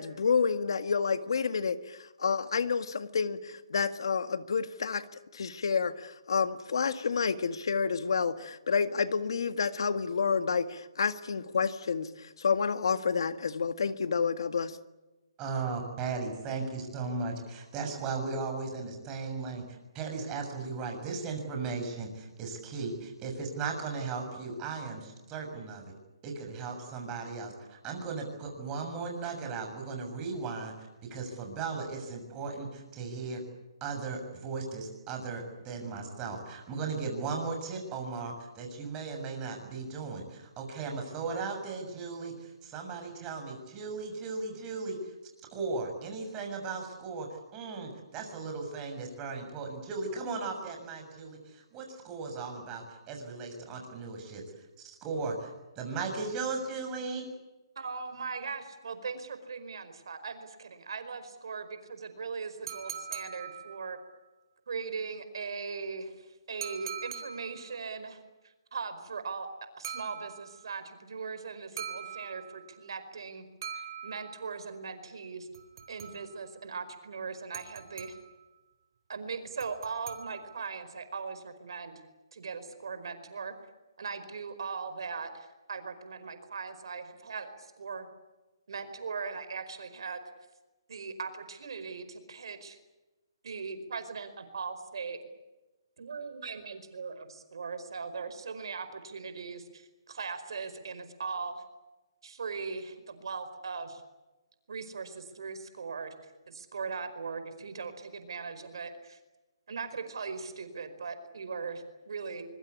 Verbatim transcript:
brewing that you're like, wait a minute, uh, I know something that's uh, a good fact to share, um, flash your mic and share it as well. But I, I believe that's how we learn, by asking questions. So I want to offer that as well. Thank you, Bella. God bless. Oh, Patty, thank you so much. That's why we're always in the same lane. Patty's absolutely right. This information is key. If it's not going to help you, I am certain of it. It could help somebody else. I'm going to put one more nugget out. We're going to rewind, because for Bella, it's important to hear other voices other than myself. I'm going to give one more tip, Omar, that you may or may not be doing. Okay, I'm going to throw it out there, Julie. Somebody tell me, Julie, Julie, Julie, score. Anything about score? Mm, that's a little thing that's very important. Julie, come on off that mic, Julie. What SCORE is all about as it relates to entrepreneurship? SCORE. The mic is yours, Julie. Oh my gosh. Well, thanks for putting me on the spot. I'm just kidding. I love SCORE because it really is the gold standard for creating a, a information hub for all small businesses, entrepreneurs, and is the gold standard for connecting mentors and mentees in business and entrepreneurs. And I have the, so all my clients, I always recommend to get a SCORE mentor. And I do all that. I recommend my clients. I have had a SCORE mentor, and I actually had the opportunity to pitch the president of Allstate through my mentor of SCORE. So there are so many opportunities, classes, and it's all free. The wealth of resources through SCORE. It's score dot org. If you don't take advantage of it, I'm not going to call you stupid, but you are really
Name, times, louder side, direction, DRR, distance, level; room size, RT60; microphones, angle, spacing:
voice 1, 0.0-5.0 5.3-14.8, left 5 dB, 70° left, 11 dB, 1.7 m, -29 dB
voice 2, 15.4-25.9 26.2-33.4 33.8-45.1 45.5-54.4 54.8-57.3, right 4 dB, 20° right, 4 dB, 7.2 m, -37 dB
voice 3, 57.8-64.0 64.7-68.2 68.7-69.5 69.8-73.4 73.7-75.5 75.9-78.2 79.1-82.0 82.3-83.5 84.0-88.1 88.7-90.2 90.9-92.8 93.4-95.2 96.0-101.6 102.2-104.0 104.7-106.1 106.5-109.2 109.7-112.6, right 5 dB, 70° right, 10 dB, 4.9 m, -39 dB
Wine Glass Toast Clink, 62.7-64.1 66.6-67.8 69.8-70.7 71.8-72.8 73.6-74.6 75.5-76.5 77.5-78.5 79.6-80.7, right 7 dB, 50° right, 3.8 m, -43 dB
25.0 x 23.0 x 8.5 m, 1.1 s
hypercardioid pair, 150°, 3 cm